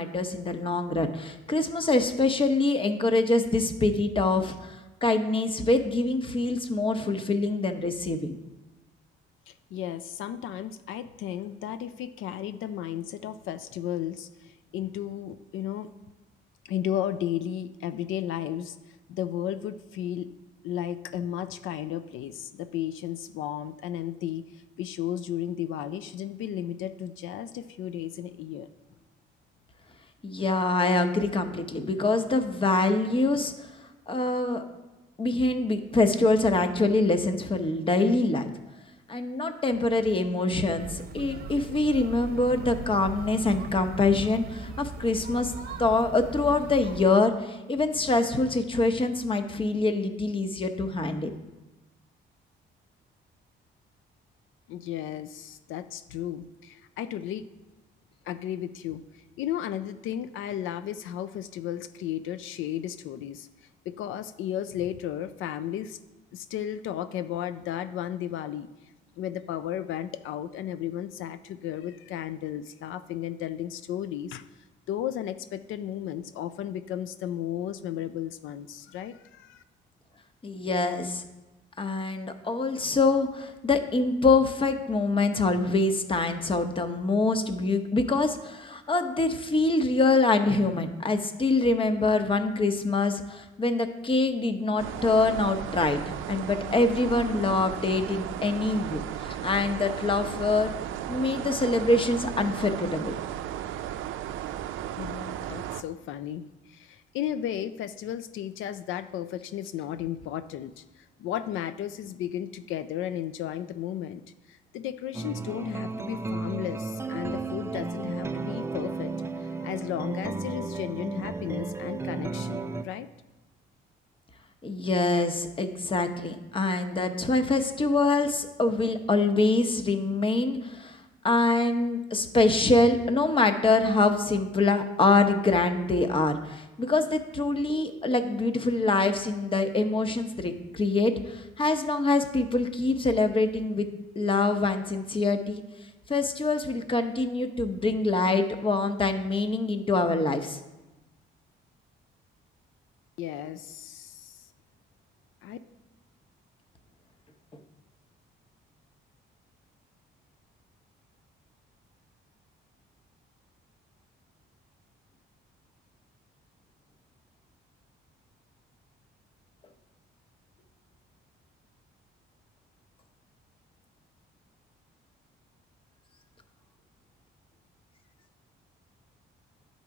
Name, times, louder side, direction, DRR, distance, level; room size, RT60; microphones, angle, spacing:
voice 1, 0.0-8.4 30.2-33.7 34.1-34.6 35.2-38.5 39.1-45.5 45.8-51.3 80.4-81.2 81.8-100.7 101.1-103.2 124.6-143.9 144.2-145.6 146.1-150.6, left 3 dB, 25° left, 8 dB, 0.8 m, -25 dB
voice 2, 9.5-15.9 16.6-20.3 20.6-28.7 54.7-57.5 58.2-66.0 66.3-74.4 74.9-79.6 105.0-114.2 114.5-123.1 153.2-154.5 155.4-155.6, left 11 dB, 80° left, 11 dB, 0.4 m, -34 dB
sound 1, 40.8-47.0, right 4 dB, 50° right, 0.8 m, -39 dB
sound 2, 94.8-105.8, right 11 dB, 85° right, 0.4 m, -35 dB
sound 3, 115.1-122.8, right 3 dB, 15° right, 0.4 m, -33 dB
11.0 x 4.0 x 4.7 m, 1.1 s
cardioid pair, 90°, 20 cm